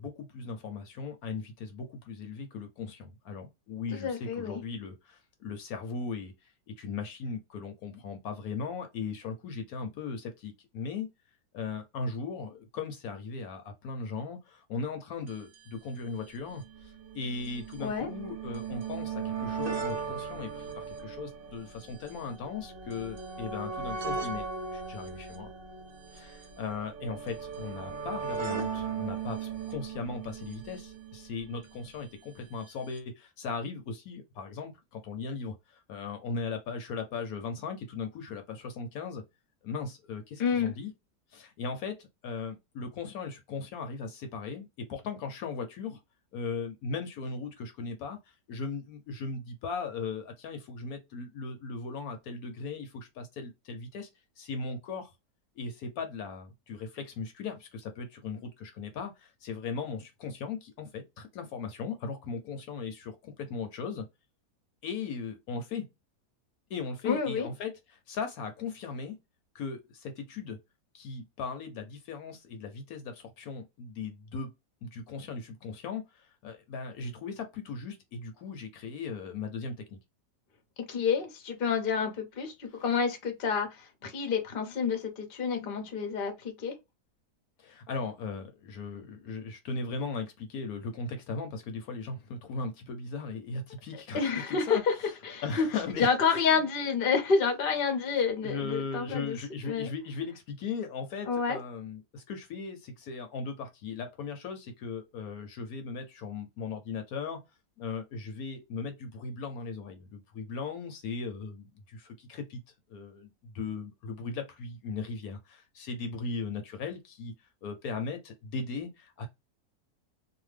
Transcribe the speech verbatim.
beaucoup plus d'informations à une vitesse beaucoup plus élevée que le conscient. Alors oui, Tout je à sais fait, oui. qu'aujourd'hui le le cerveau est est une machine que l'on comprend pas vraiment et sur le coup, j'étais un peu sceptique. Mais, heu, un jour, comme c'est arrivé à à plein de gens, on est en train de de conduire une voiture et tout d'un coup, Ouais. heu, on pense à quelque chose, notre conscient est pris par quelque chose de façon tellement intense que et ben, tout d'un coup, on se dit: «Mais je suis déjà arrivé chez moi». Heu et en fait, on n'a pas regardé la route, on n'a pas consciemment passé les vitesses, c'est notre conscient était complètement absorbé. Ça arrive aussi, par exemple, quand on lit un livre. Heu, on est à la page je suis à la page vingt-cinq et tout d'un coup, je suis à la page soixante-quinze. «Mince, heu, qu'est-ce qu'ils ont Mmh. dit?» et en fait, heu, le conscient et le subconscient arrivent à se séparer et pourtant quand je suis en voiture, heu, même sur une route que je connais pas, je m je me dis pas, heu: «Ah tiens, il faut que je mette le le le volant à tel degré, il faut que je passe telle telle vitesse». C'est mon corps et c'est pas de la du réflexe musculaire puisque ça peut être sur une route que je connais pas. C'est vraiment mon subconscient qui, en fait, traite l'information alors que mon conscient est sur complètement autre chose et heu, on le fait et on le Oui, fait et en oui. fait, ça, ça a confirmé que cette étude qui parlait de la différence et de la vitesse d'absorption des deux, du conscient et du subconscient, heu, ben, j'ai trouvé ça plutôt juste et du coup, j'ai créé, heu, ma deuxième technique. Et qui est? Si tu peux en dire un peu plus, du coup, comment est-ce que tu as pris les principes de cette étude et comment tu les as appliqués? Alors, heu, je je je tenais vraiment à expliquer le le contexte avant parce que des fois les gens me trouvent un petit peu bizarre et et atypique quand je fais ça. J'ai Mais encore rien dit, ne j'ai encore rien dit, ne ne je pars pas je je dessus, je vais je mais vais je vais l'expliquer. En fait, ouais, hem, ce que je fais, c'est que c'est en deux parties. La première chose, c'est que, heu, je vais me mettre sur m mon ordinateur, heu, je vais me mettre du bruit blanc dans les oreilles. Le bruit blanc, c'est, heu, du feu qui crépite, heu, de le bruit de la pluie, une rivière. C'est des bruits, heu, naturels qui, heu, permettent d'aider à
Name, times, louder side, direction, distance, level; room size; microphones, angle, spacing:
voice 1, 0.0-6.3 6.8-11.1 11.5-25.5 26.1-39.2 39.6-40.9 41.3-46.0 46.3-54.1 54.4-55.1 55.6-64.1 64.8-65.9 66.7-69.2 69.5-70.6 70.9-74.5 74.8-80.0 82.7-82.8 87.6-94.8 95.4-96.5 98.2-107.4 107.8-112.6 112.9-117.3 117.6-119.3, left 4 dB, 70° left, 1.0 m, -38 dB
voice 2, 3.9-4.6 17.8-18.1 40.4-40.7 67.0-67.5 80.9-86.7 94.1-95.7 96.0-99.4 99.6-99.9 101.3-101.6, left 5 dB, 50° left, 0.7 m, -29 dB
sound 1, 15.3-15.4 15.5-15.6 16.5-31.7 32.7-32.8 33.0-33.1, right 5 dB, 45° right, 0.8 m, -38 dB
2.8 x 2.2 x 3.2 m
omnidirectional pair, 1.8 m